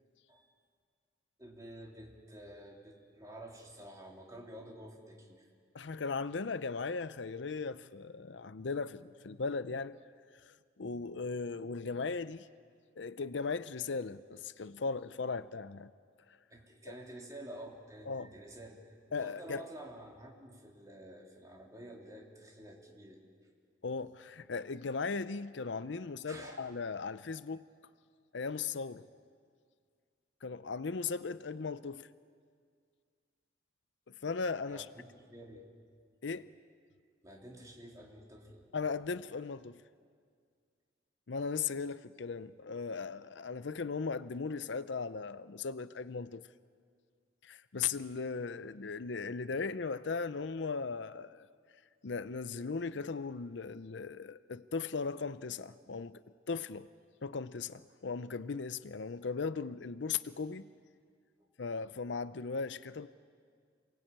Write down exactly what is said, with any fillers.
ب... بت... بت... ما اعرفش الصراحة، هما كانوا بيقعدوا جوه في التكييف. احنا كان عندنا جمعية خيرية في عندنا في في البلد يعني. و- آه، والجمعية دي كانت جمعية رسالة، بس كان فرع الفرع بتاعها يعني. ك- كانت رسالة، اه كانت اه. دي رسالة. آه، بفضل كانت. اطلع مع معاهم في ال... في العربية اللي هي التخينة الكبيرة دي. اه. آه، الجمعية دي كانوا عاملين مسابقة على على الفيسبوك أيام الثورة. كانوا عاملين مسابقة أجمل طفل. فأنا أنا ما شاركت. قدمتش فيها ليه؟ إيه؟ ما قدمتش ليه في أجمل طفل ده؟ أنا قدمت في أجمل طفل. ما أنا لسه جايلك في الكلام. آه، أنا فاكر إن هم قدموا لي ساعتها على مسابقة أجمل طفل. بس اللي, اللي اللي ضايقني وقتها إن هم ن- نزلوني كتبوا ال- ال- الطفلة رقم تسعة، وقاموا ك- الطفلة رقم تسعة، وقاموا كاتبين اسمي. يعني هم كانوا بياخدوا ال- البوست كوبي، ف- فما عدلوهاش، كتب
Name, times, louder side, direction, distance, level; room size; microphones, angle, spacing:
voice 1, 1.4-5.5 16.5-23.2 26.0-26.6 34.7-35.7 37.2-38.7 61.4-61.5, right 1 dB, 20° right, 3.3 m, -50 dB
voice 2, 5.7-10.0 10.4-12.5 13.0-15.9 16.3-16.4 18.1-18.3 19.1-19.6 23.8-27.6 28.3-29.1 30.4-32.1 34.2-34.9 36.2-36.5 38.7-39.8 41.3-46.4 47.4-51.5 52.0-56.2 56.5-56.9 57.2-60.7 61.6-63.1, left 4 dB, 75° left, 0.6 m, -37 dB
27.5 x 19.5 x 8.9 m
head